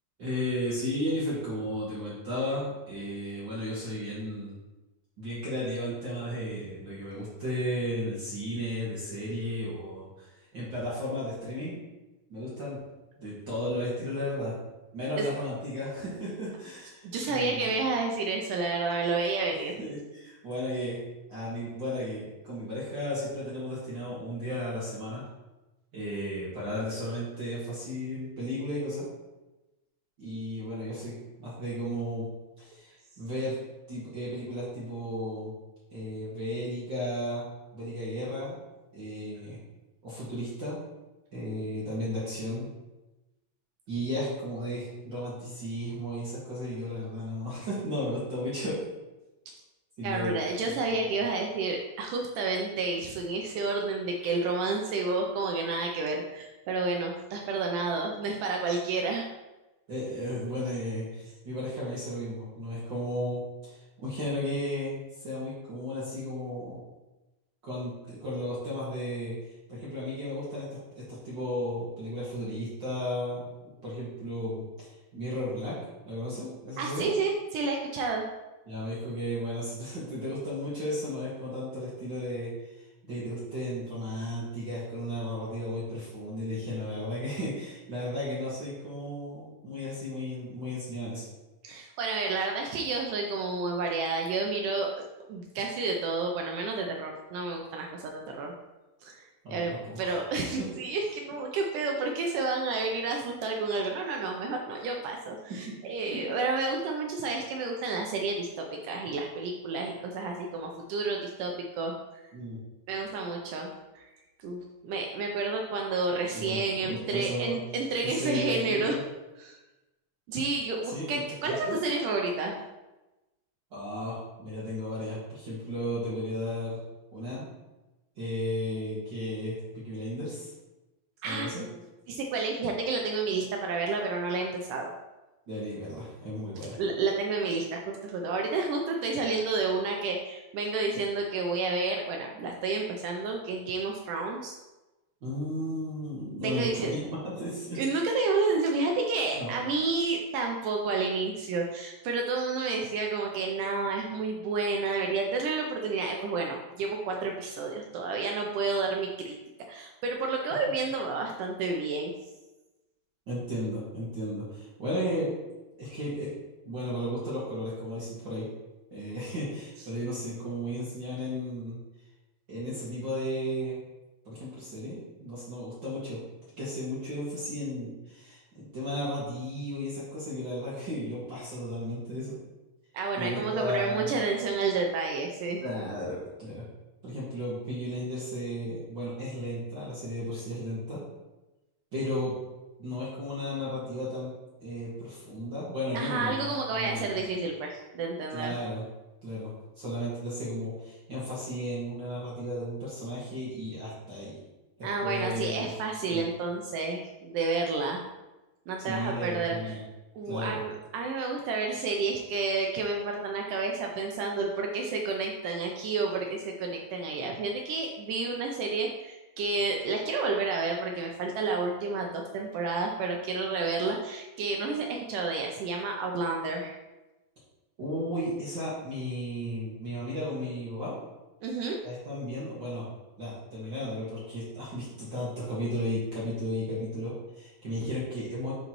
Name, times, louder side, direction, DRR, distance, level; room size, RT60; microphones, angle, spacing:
voice 1, 0.2-4.6 5.2-11.8 12.3-12.8 13.1-14.6 14.9-17.7 19.8-21.0 21.3-25.2 25.9-29.1 30.2-32.3 32.6-33.6 33.9-35.5 35.9-38.6 38.9-39.6 40.0-40.8 41.3-42.7 43.9-48.8 50.0-50.4 50.6-51.0 59.9-66.8 67.6-69.3 69.7-73.5 73.8-74.9 75.1-75.8 76.0-77.1 78.7-82.5 83.0-91.2 99.4-100.2 100.6-100.7 105.5-105.7 106.1-106.3 112.3-112.6 116.3-117.6 118.0-119.0 120.8-121.8 123.7-126.8 127.1-127.5 128.2-130.5 131.2-131.7 135.5-136.8 145.2-147.8 149.3-149.5 163.3-165.3 165.8-166.3 166.6-168.5 168.9-171.8 172.5-173.8 174.2-176.2 176.6-182.4 183.2-184.1 185.5-186.6 187.0-191.0 191.9-192.3 192.8-194.3 194.6-197.2 198.3-198.8 199.2-204.4 205.0-205.7 206.1-206.2 208.8-209.8 210.2-210.6 227.8-230.9 231.8-232.8 233.2-238.5, equal, 45° right, -8 dB, 1.6 m, -34 dB
voice 2, 17.0-19.8 49.5-49.6 50.0-59.3 76.8-78.3 91.6-94.9 95.3-98.5 99.0-112.0 112.9-114.0 114.4-119.0 119.4-119.6 120.3-122.6 131.2-131.5 132.1-134.9 136.8-144.6 146.4-146.9 147.8-159.4 159.7-162.1 182.9-185.6 195.9-198.6 204.8-208.0 208.7-209.8 210.2-226.8 231.4-231.8, right 3 dB, 80° right, 1 dB, 2.0 m, -30 dB
10.5 x 4.1 x 3.0 m, 1.1 s
omnidirectional pair, 4.2 m